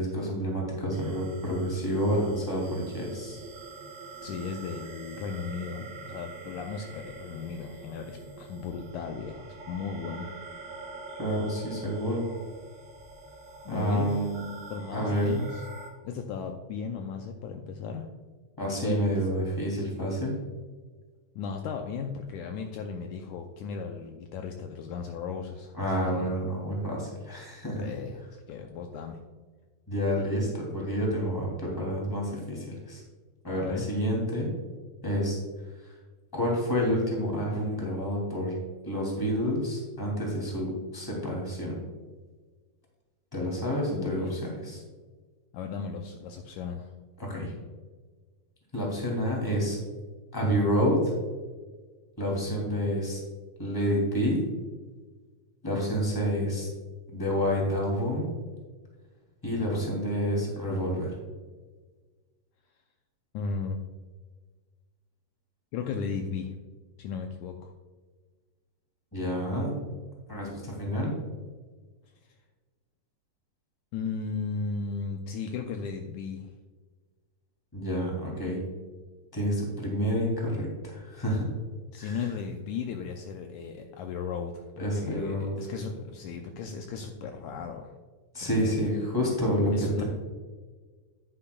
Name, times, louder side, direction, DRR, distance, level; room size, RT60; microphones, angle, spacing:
voice 1, 0.0-3.4 11.2-12.2 13.7-14.4 14.9-15.3 18.6-20.3 25.7-27.8 29.9-33.0 33.4-34.5 35.0-35.4 36.3-38.5 38.8-41.8 43.3-44.8 47.2-47.5 48.7-49.8 50.3-51.0 52.2-53.2 53.6-54.4 55.6-56.7 57.1-58.3 59.4-61.1 69.1-69.7 70.3-71.1 77.7-78.6 79.3-81.4 82.0-82.1 84.8-85.6 88.3-89.7 90.0-90.1, equal, 5° left, -2 dB, 2.2 m, -29 dB
sound 1, 0.9-15.9, right 3 dB, 75° right, 3.5 m, -45 dB
voice 2, 4.2-10.3 13.7-14.3 14.7-15.7 16.0-18.1 18.8-19.3 21.4-26.3 27.7-29.2 33.5-34.0 43.9-44.4 45.5-46.9 63.3-63.8 65.7-66.6 67.0-67.7 73.9-76.5 81.9-87.9 88.4-89.1 89.3-90.0, left 5 dB, 85° left, 4 dB, 1.8 m, -36 dB
10.0 x 9.7 x 2.3 m, 1.4 s
omnidirectional pair, 4.0 m